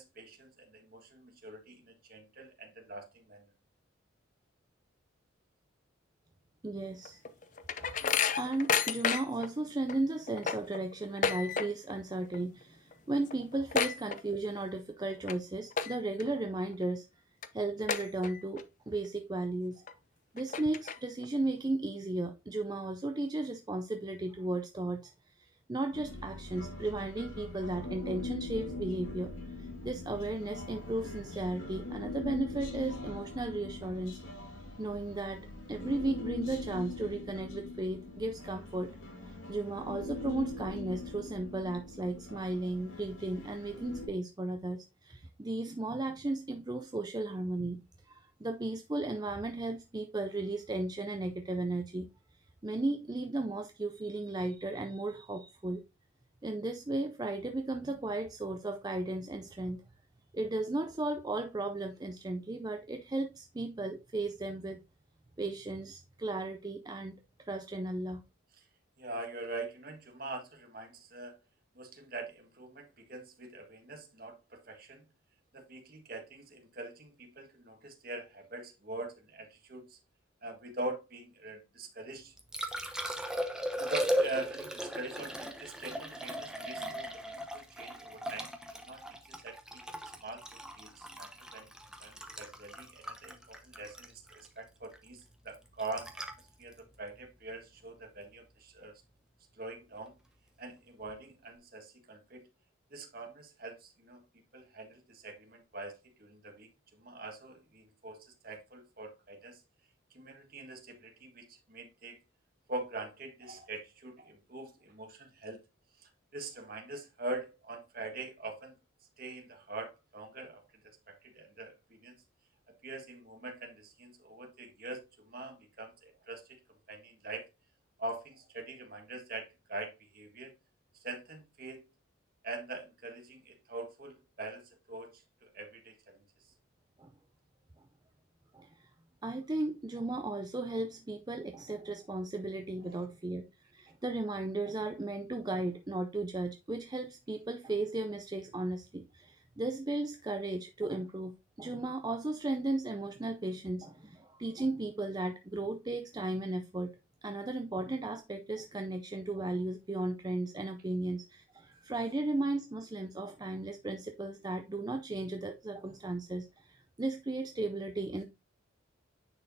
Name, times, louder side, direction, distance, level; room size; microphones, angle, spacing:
voice 1, 0.0-3.5 69.0-71.4 71.7-75.0 75.5-80.0 80.4-82.3 83.8-91.7 92.0-98.9 99.5-100.1 100.6-102.5 102.9-104.2 104.5-109.6 110.1-112.2 112.7-115.6 116.0-118.8 119.2-122.1 122.7-126.6 126.9-127.5 128.0-130.5 131.0-131.8 132.4-136.2 142.8-143.0, right 2 dB, 45° right, 1.6 m, -44 dB
voice 2, 6.6-7.2 7.8-17.1 17.5-19.8 20.3-34.2 34.8-38.9 39.2-47.8 48.0-52.1 52.6-55.8 56.4-59.8 60.3-64.8 65.4-68.2 137.0-137.1 138.5-138.9 139.2-143.5 143.7-151.3 151.6-156.9 157.2-168.2, right 2 dB, 20° right, 0.4 m, -35 dB
sound 1, 7.0-9.5 9.9-10.0 10.3-12.0 12.2-12.6 12.9-13.0 13.3-14.7 15.1-15.3 15.7-16.2 16.7-16.8 17.4-17.5 17.9-18.6 19.0-19.1 19.9-20.0 20.4-21.3, left 6 dB, 40° left, 0.5 m, -31 dB
Human voice, 25.9-44.1, left 3 dB, 75° left, 2.6 m, -42 dB
Liquid, 82.1-98.2 101.0-101.1, equal, 5° right, 0.8 m, -38 dB
9.7 x 4.4 x 2.7 m
head